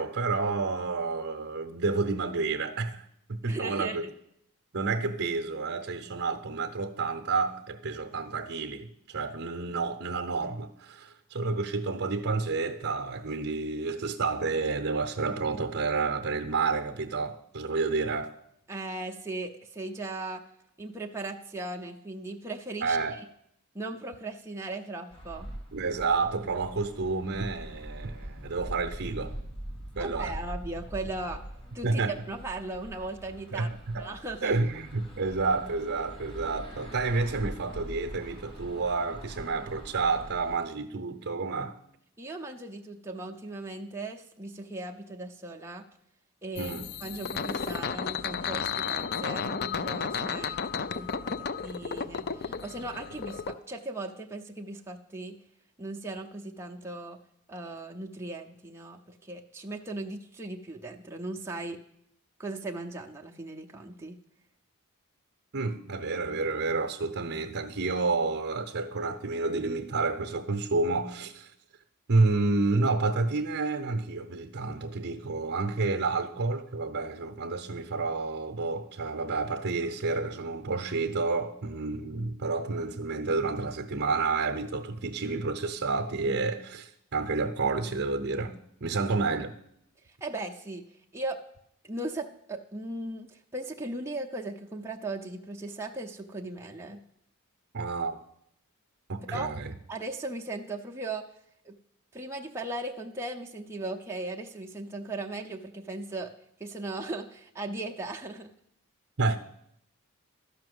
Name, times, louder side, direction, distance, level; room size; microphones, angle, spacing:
voice 1, 0.0-4.0 4.7-18.3 22.8-23.2 25.7-29.4 29.9-30.4 31.8-32.2 33.5-34.1 34.4-41.7 46.6-46.9 65.5-71.5 72.1-89.6 97.7-98.2 99.1-99.7 109.2-109.4, right 3 dB, 50° right, 0.7 m, -30 dB
voice 2, 3.5-4.1 18.7-20.4 20.8-23.0 23.7-25.5 30.0-31.4 31.7-32.0 32.3-33.7 34.0-34.6 42.2-45.8 46.4-46.7 47.0-55.4 55.8-57.2 57.5-61.8 62.4-64.2 90.0-91.4 91.8-97.0 99.3-99.5 99.9-101.2 101.6-101.7 102.1-106.3 106.6-108.5, right 2 dB, 10° right, 0.6 m, -38 dB
sound 1, 25.1-40.6, right 1 dB, 25° left, 1.9 m, -43 dB
sound 2, 46.6-53.5, left 6 dB, 45° left, 0.5 m, -33 dB
12.0 x 5.8 x 7.8 m
head